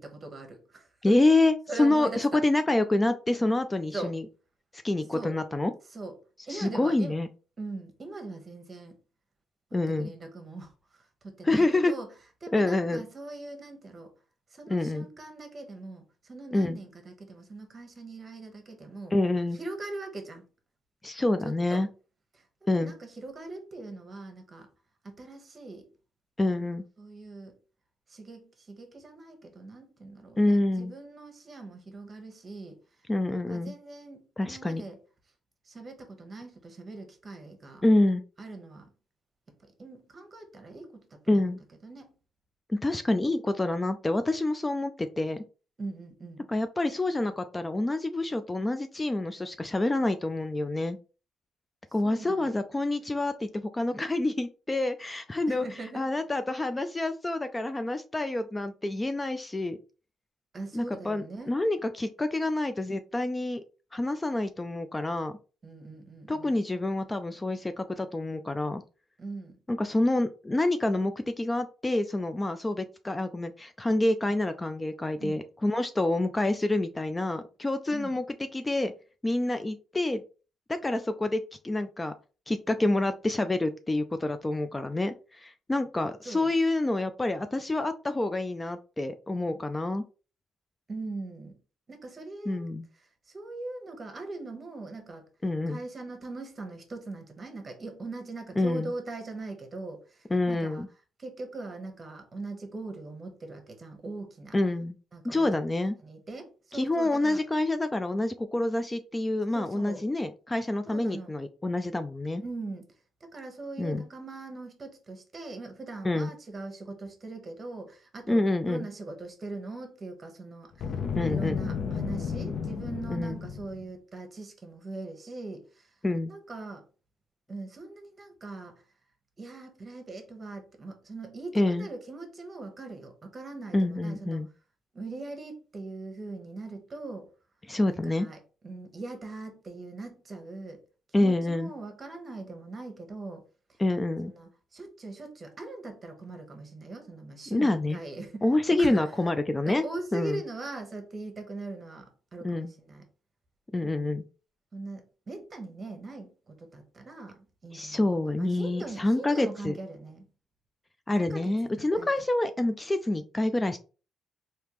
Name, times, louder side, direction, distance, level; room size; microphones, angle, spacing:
voice 1, 0.0-1.2 1.7-2.4 3.9-4.2 5.1-5.4 5.9-6.2 6.5-7.1 7.6-9.0 9.7-12.1 12.4-14.1 14.5-19.1 19.5-20.5 21.4-21.8 22.3-22.5 22.8-24.7 25.0-25.9 27.0-27.6 28.1-32.8 33.5-35.0 35.6-37.8 38.4-38.9 39.8-41.6 41.8-42.1 45.8-46.5 52.0-52.5 55.5-56.1 60.5-61.6 65.6-66.6 69.2-69.5 75.2-75.4 77.9-78.2 86.2-86.5 90.9-91.6 91.9-92.7 93.0-95.3 95.7-100.8 101.2-104.6 105.1-105.5 106.0-107.4 109.5-110.0 110.9-111.3 112.4-112.9 113.2-120.9 121.2-126.0 126.3-126.8 127.5-128.7 129.4-134.5 134.9-137.3 137.9-140.8 141.1-143.8 144.2-149.2 149.7-153.0 153.8-154.1 154.7-160.3 161.2-162.1, right 3 dB, 35° right, 1.1 m, -41 dB
voice 2, 1.0-4.2 4.7-5.7 6.5-7.3 9.7-10.1 11.4-11.9 12.5-13.0 14.7-15.1 16.5-16.8 19.1-19.6 21.0-21.9 22.7-22.9 26.4-26.8 30.4-30.9 33.1-33.7 34.4-34.8 37.8-38.2 41.3-41.6 42.7-45.4 46.5-51.0 51.9-55.6 55.9-59.8 60.7-63.6 63.9-65.3 66.3-68.8 69.7-78.2 78.5-78.9 79.2-80.2 80.7-82.1 82.5-90.0 92.5-92.9 95.4-95.8 98.6-98.9 100.3-100.9 104.5-104.9 105.2-106.0 106.7-112.4 113.8-114.0 116.0-116.3 118.3-118.9 121.2-121.6 123.1-123.4 126.0-126.3 131.5-131.9 133.7-134.5 137.7-138.3 141.1-141.7 143.8-144.3 147.5-148.0 148.4-149.8 150.1-150.4 152.4-152.7 153.7-154.2 157.7-159.8 161.1-163.8, left 2 dB, 20° left, 0.3 m, -27 dB
Boom, 120.7-123.8, left 6 dB, 65° left, 0.6 m, -33 dB
3.4 x 2.8 x 3.0 m
cardioid pair, 90°, 0 cm